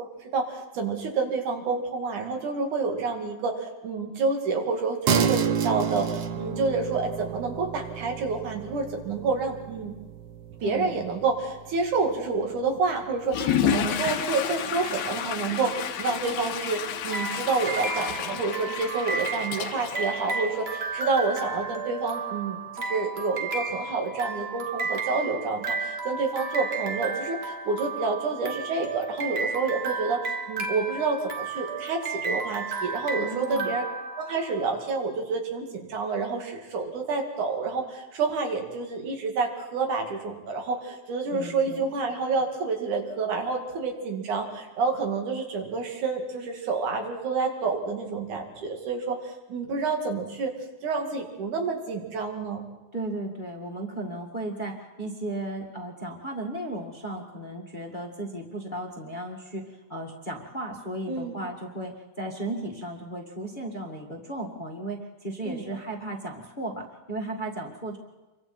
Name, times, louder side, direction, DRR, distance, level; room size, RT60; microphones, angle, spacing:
voice 1, 0.0-9.9 10.6-33.8 34.2-50.5 50.8-52.6 61.1-61.4 65.4-65.7, right 4 dB, 85° right, 2 dB, 3.8 m, -29 dB
sound 1, 5.1-14.8, right 7 dB, 60° right, 1.8 m, -32 dB
voice 2, 10.6-11.0 33.2-33.7 41.3-41.8 52.9-68.0, right 1 dB, 20° left, -1 dB, 1.6 m, -35 dB
Water / Toilet flush, 13.2-21.0, left 9 dB, 70° left, 2.2 m, -31 dB
sound 2, 17.1-34.7, right 4 dB, 40° right, 0.8 m, -33 dB
28.0 x 24.0 x 4.4 m, 1.1 s
omnidirectional pair, 3.4 m